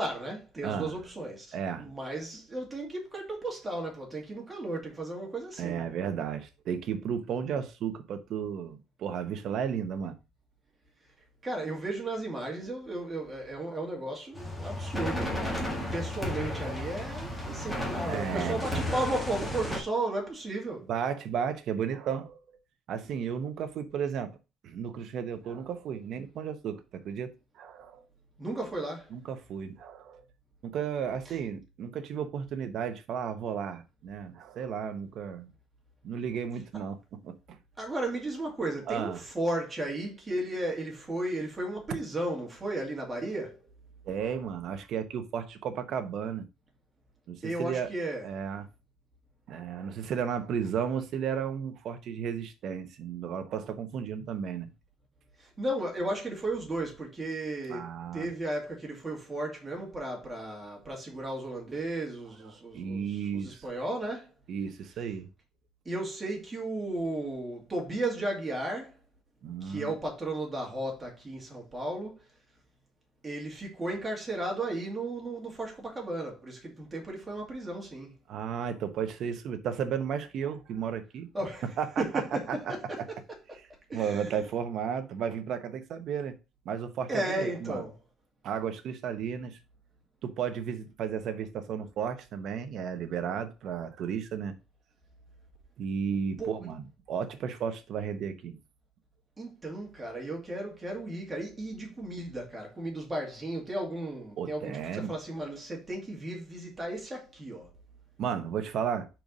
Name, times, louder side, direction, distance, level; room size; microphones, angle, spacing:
voice 1, 0.0-5.8 11.4-20.9 28.4-29.1 37.8-43.6 47.4-48.3 55.6-57.9 58.1-64.3 65.9-68.9 69.6-72.2 73.2-78.1 81.3-81.7 82.0-82.6 82.9-83.0 83.9-84.3 87.1-87.9 96.4-96.7 99.4-107.7, right 2 dB, 15° right, 2.3 m, -34 dB
voice 2, 0.6-0.9 1.5-1.9 5.6-10.2 16.6-16.9 18.1-18.8 20.9-22.4 22.9-24.4 24.6-28.0 29.1-30.2 30.6-35.5 36.0-37.0 37.2-37.6 38.9-39.2 44.0-46.5 47.3-47.9 48.2-48.7 49.5-54.7 57.7-58.3 62.7-63.6 64.5-65.3 69.4-69.9 78.3-81.3 81.8-82.6 83.0-83.1 83.5-83.7 83.9-86.3 86.6-87.8 88.4-89.6 90.2-94.5 95.8-98.6 104.4-105.2 108.2-109.1, right 7 dB, 50° right, 1.0 m, -34 dB
sound 1, 14.3-19.8, left 1 dB, 5° left, 1.9 m, -33 dB
5.2 x 4.6 x 5.3 m
cardioid pair, 160°, 0 cm